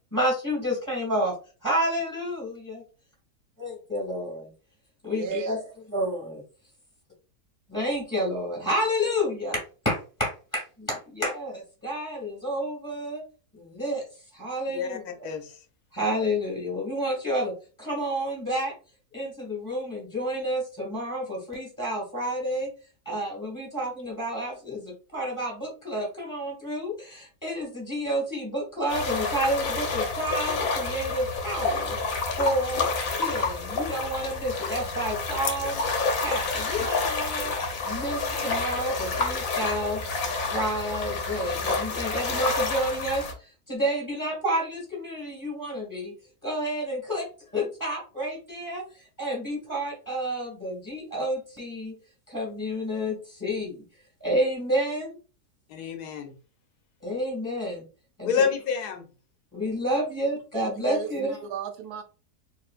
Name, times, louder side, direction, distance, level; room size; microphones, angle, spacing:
voice 1, 0.1-1.3 1.6-2.8 3.6-4.5 5.0-5.6 5.9-6.4 7.7-13.2 13.5-14.0 14.3-15.3 15.9-18.7 19.1-22.7 23.1-32.0 32.3-32.9 33.2-35.8 36.1-37.5 37.8-40.0 40.3-46.1 46.4-47.3 47.5-52.0 52.3-53.8 54.2-55.2 57.0-57.8 58.2-58.5 59.5-61.4, equal, 10° left, 2.1 m, -30 dB
voice 2, 5.1-5.7 60.5-62.0, right 6 dB, 80° right, 1.2 m, -35 dB
voice 3, 14.7-15.6 55.7-56.3 58.2-59.0, left 7 dB, 80° left, 1.3 m, -28 dB
sound 1, 28.9-43.3, left 4 dB, 60° left, 1.2 m, -29 dB
4.4 x 3.0 x 2.5 m
omnidirectional pair, 1.7 m